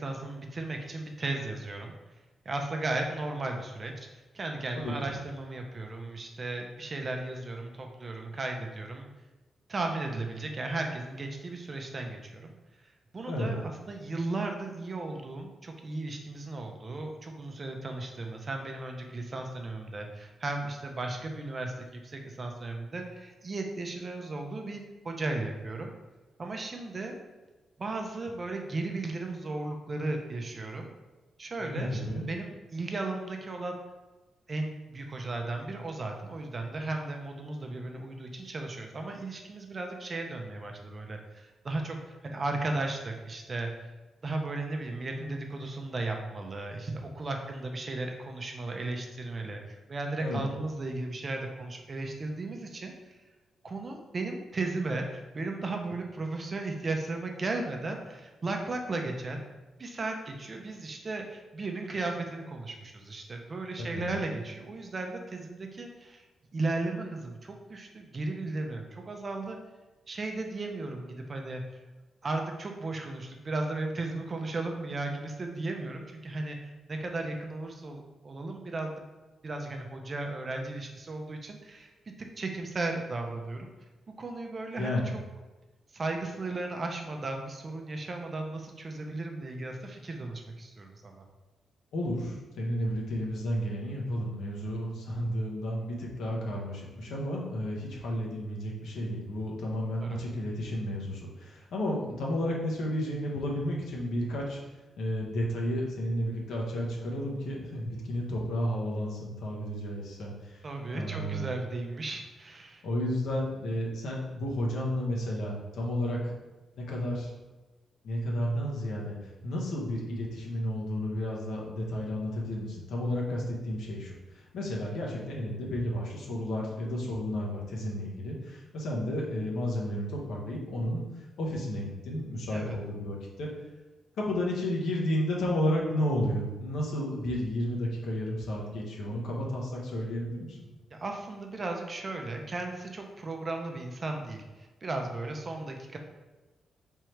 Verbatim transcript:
lisansımı bitirmek için bir tez yazıyorum. Ya aslında gayet normal bir süreç. Kendi kendime Hı. araştırmamı yapıyorum, işte bir şeyler yazıyorum, topluyorum, kaydediyorum. Tahmin edilebilecek, yani herkesin geçtiği bir süreçten geçiyorum. Bunu da Evet. aslında yıllardır iyi olduğum, çok iyi ilişkimizin olduğu, çok uzun süredir tanıştığımız, hem benim önceki lisans dönemimde hem işte başka bir üniversitedeki yüksek lisans döneminde iyi etkileşimlerimiz olduğu bir hocayla yapıyorum. Ama şimdi bazı böyle geri bildirim zorlukları yaşıyorum. Şöyle, şimdi Nasıl? benim ilgi alanımdaki olan en büyük hocalardan biri o zaten. O yüzden de hem de modumuz da birbirine uyduğu için çalışıyoruz. Ama ilişkimiz birazcık şeye dönmeye başladı böyle. Daha çok hani arkadaşlık, işte daha böyle ne bileyim milletin dedikodusunu da yapmalı, işte okul hakkında bir şeyleri konuşmalı, eleştirmeli veya direkt Evet. alanımızla ilgili bir şeyler de konuşup eleştirdiğimiz için konu benim tezime, benim daha böyle profesyonel ihtiyaçlarıma gelmeden lak lakla geçen bir saat geçiyor. Biz işte birinin kıyafetini konuşmuşuz, işte böyle Evet. şeylerle geçiyor. O yüzden de tezimdeki ilerleme hızım çok düştü, geri bildirimlerim çok azaldı. Şey de diyemiyorum gidip hani artık çok boş konuştuk, biraz da benim tezimi konuşalım mı ya gibisi de diyemiyorum. Çünkü hani ne kadar yakın olursa ol- olalım biraz birazcık hani hoca öğrenci ilişkisi olduğu için bir tık çekimsel davranıyorum. Bu konuyu böyle hani Yani. çok saygı sınırlarını aşmadan, bir sorun yaşamadan nasıl çözebilirimle ilgili aslında fikir danışmak istiyorum sana. Olur. Seninle birlikte elimizden geleni yapalım. Mevzu sandığımdan bir tık daha karmaşıkmış ama, eee, hiç halledilmeyecek bir şey değil. Bu tamamen Umarım. açık iletişim mevzusu. Ama tam olarak ne söyleyeceğini bulabilmek için birkaç, eee, detayı seninle birlikte açığa çıkaralım ki bitkinin toprağı havalansın tabiri caizse. Tabii, çok Aaa güzel bir deyimmiş. O yüzden, eee, sen bu hocanla mesela tam olarak ne kadar, ne kadardan ziyade nasıl bir iletişimin olduğunu biraz daha detaylı anlatabilir misin? Tam olarak kastettiğim şey şu: Mesela gerçekten elinde belli başlı sorular ya da sorunlar var tezinle ilgili ve sen de, eee, malzemelerini toparlayıp onun ofisine gittin müsait Evet. olduğu bir vakitte. Kapıdan içeri girdiğinde tam olarak ne oluyor? Nasıl bir yirmi dakika, yarım saat geçiyor? Onu kabataslak söyleyebilir misin? Ya, aslında birazcık şöyle, kendisi çok programlı bir insan değil. Biraz böyle son dakika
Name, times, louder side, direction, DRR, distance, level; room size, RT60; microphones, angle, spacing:
voice 1, 0.0-1.9 2.5-4.1 4.3-9.1 9.7-12.5 13.1-25.9 26.4-27.2 27.8-30.9 31.4-33.8 34.5-43.7 44.2-53.2 53.6-59.4 59.8-66.2 66.5-69.6 70.1-71.6 72.2-78.9 79.4-83.7 84.2-85.0 85.9-91.2 100.0-100.2 110.6-112.8 132.5-132.8 140.9-146.0, right 2 dB, 25° right, 3 dB, 0.5 m, -35 dB
voice 2, 4.7-5.1 13.3-13.6 31.6-32.3 50.2-50.4 63.8-64.2 84.7-85.1 91.9-104.6 105.0-110.6 110.9-111.5 112.8-116.3 116.8-117.3 118.0-119.2 119.4-131.0 131.4-133.5 134.2-140.6, equal, 85° left, -2 dB, 1.0 m, -32 dB
3.6 x 3.2 x 4.5 m, 1.1 s
wide cardioid pair, 175°, 0 cm